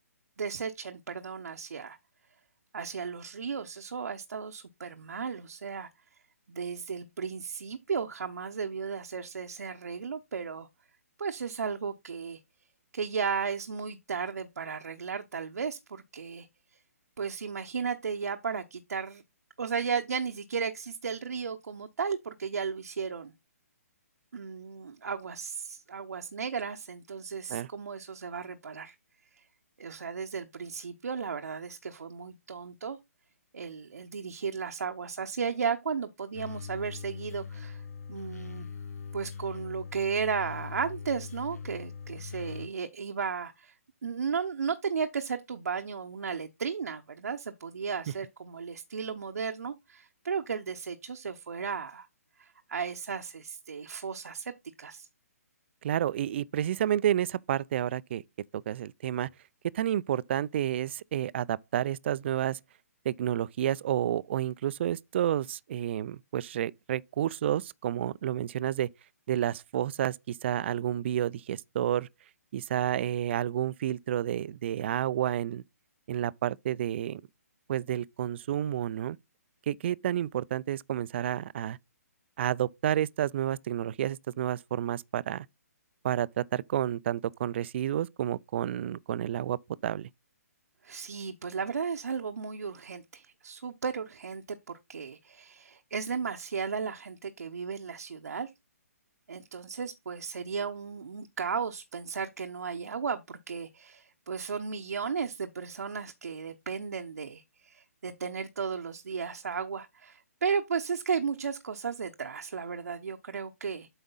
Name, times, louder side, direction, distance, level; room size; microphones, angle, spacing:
voice 1, 0.4-2.0 2.7-5.9 6.5-10.7 11.2-12.4 12.9-16.5 16.7-16.8 17.2-19.2 19.6-23.3 24.3-29.0 29.4-29.5 29.8-33.0 33.5-37.8 38.1-38.7 39.1-43.7 44.0-52.1 52.4-54.5 54.8-55.1 90.8-98.5 99.3-113.9, right 6 dB, 75° right, 0.8 m, -35 dB
sound 1, 36.3-42.7, left 5 dB, 70° left, 0.9 m, -41 dB
voice 2, 55.8-58.2 58.5-59.3 59.7-62.6 63.0-68.9 69.3-72.1 72.5-75.6 76.1-77.2 77.7-79.2 79.7-81.8 82.4-85.5 86.0-90.1, right 11 dB, 45° right, 0.4 m, -30 dB
8.0 x 5.0 x 3.9 m
hypercardioid pair, 145°, 9 cm